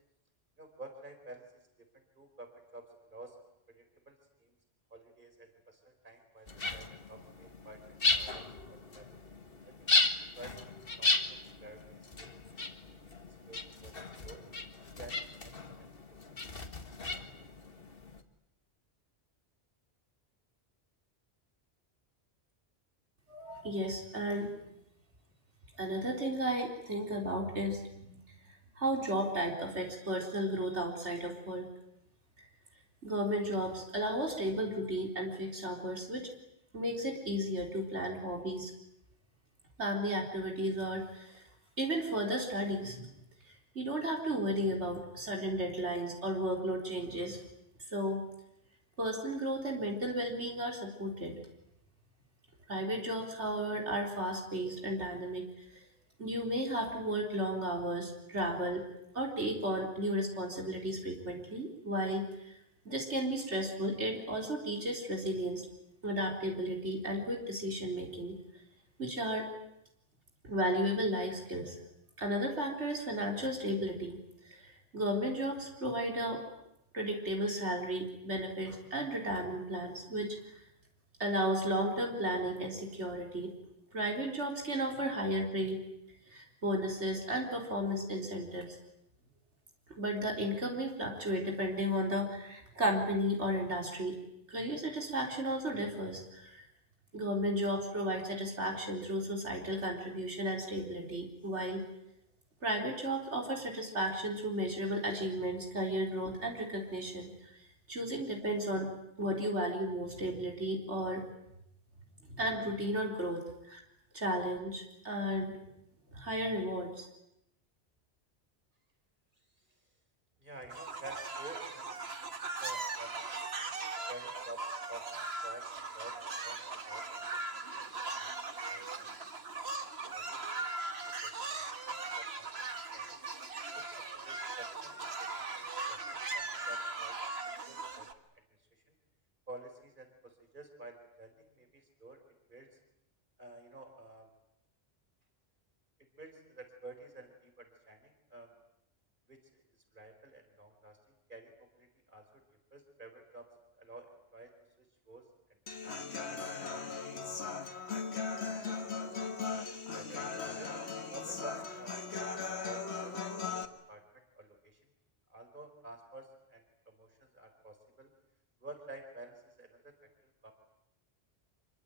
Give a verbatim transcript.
You know, work-life balance is different too. Government jobs allows predictable schemes, holidays, and personal time, while the private jobs may provide personal life. I think employees need confidence, clarity, skills, skills for the growth, then Yes, and another thing I think about is how job type affects personal growth outside of work. Government jobs allow a stable routine and fixed hours, which makes it easier to plan hobbies, family activities, or even further studies. You don't have to worry about sudden deadlines or workload changes, so personal growth and mental well being are supported. Private jobs, however, are fast paced and dynamic. You may have to work long hours, travel, or take on new responsibilities frequently. While this can be stressful, it also teaches resilience, adaptability, and quick decision making, which are valuable life skills. Another factor is financial stability. Government jobs provide a predictable salary, benefits, and retirement plans, which allows long term planning and security. Private jobs can offer higher pay, bonuses, and performance incentives, but the income may fluctuate depending on the company or industry. Career satisfaction also differs. Government jobs provide satisfaction through societal contribution and stability, while private jobs offer satisfaction through measurable achievements, career growth, and recognition. Choosing depends on what you value more, stability or and routine or growth, challenge and higher rewards. yeah, you know, that's true. You know, the government government jobs often require long long hours, and uh, study preparation and long-term commitment. With flexibility flexibility between working, government jobs provide predictable ad- administration, policies, and procedures. While learning may be slower, it builds, uh, you know, uh, it builds the expertise and deep understanding, uh, which is reliable and long-lasting. Career mobility also differs. Private jobs allow employees to switch roles at any time, while government jobs often specialize government jobs may require specialized department or location. Although transfers and promotions are possible, work-life balance is another factor.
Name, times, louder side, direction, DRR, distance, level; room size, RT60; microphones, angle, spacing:
voice 1, 0.6-1.5 1.9-3.4 3.8-4.5 4.9-9.2 9.6-10.0 10.4-12.6 12.9-13.0 13.5-14.4 15.0-16.4 120.4-121.9 122.2-122.3 122.6-125.7 125.9-126.2 126.4-127.3 127.5-127.8 128.1-128.3 128.7-129.1 129.6-129.8 130.1-130.4 130.9-132.5 132.9-133.2 133.7-137.2 137.7-138.1 138.9-139.0 139.5-142.2 142.5-142.7 143.4-144.3 146.0-148.5 149.3-149.6 149.9-152.4 152.7-153.5 153.8-154.5 154.8-155.2 155.8-157.2 157.9-160.7 161.1-163.2 163.5-164.8 165.3-168.1 168.6-170.1 170.4-170.5, right 2 dB, 45° right, 5 dB, 4.6 m, -51 dB
sound 1, 6.5-18.2, left 3 dB, 55° left, 2.1 m, -35 dB
voice 2, 23.3-24.6 25.8-28.2 28.8-31.7 33.0-36.3 36.7-38.7 39.8-41.4 41.8-43.1 43.4-47.4 47.9-48.2 49.0-51.4 52.7-55.9 56.2-58.9 59.1-62.6 62.8-65.7 66.0-68.4 69.0-69.5 70.4-71.8 72.2-74.2 74.5-76.4 76.9-80.6 81.2-83.5 83.9-85.8 86.3-88.8 89.9-94.2 94.5-96.6 97.1-101.8 102.6-107.3 107.6-108.9 109.2-111.3 112.3-113.8 114.1-115.6 116.1-117.1, equal, 85° right, 1 dB, 4.4 m, -34 dB
sound 2, 120.7-138.1, right 3 dB, 65° right, 1.9 m, -39 dB
Human voice / Acoustic guitar, 155.7-163.6, left 5 dB, 75° left, 1.9 m, -38 dB
26.5 x 24.0 x 9.2 m, 0.82 s
omnidirectional pair, 1.1 m